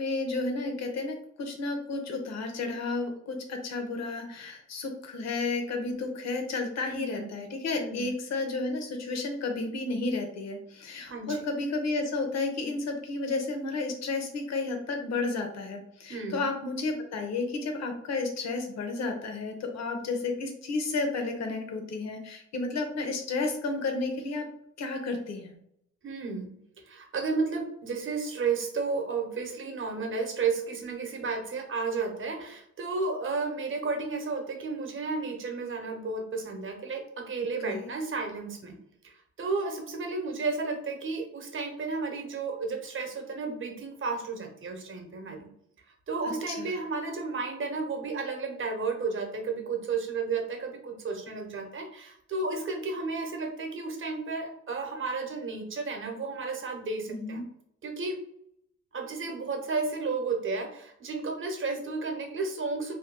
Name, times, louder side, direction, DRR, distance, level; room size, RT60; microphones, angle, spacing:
voice 1, 0.0-24.5 24.8-25.5 37.6-37.9 46.5-46.7 57.1-57.4, left 3 dB, 60° left, 4 dB, 0.8 m, -32 dB
voice 2, 6.9-7.3 7.8-8.1 11.1-11.4 16.1-16.5 26.0-26.5 26.9-38.8 39.0-45.5 46.1-57.4 57.8-58.2 58.9-62.9, right 4 dB, 40° right, 3 dB, 0.9 m, -32 dB
2.7 x 2.2 x 3.6 m, 0.74 s
cardioid pair, 90°, 30 cm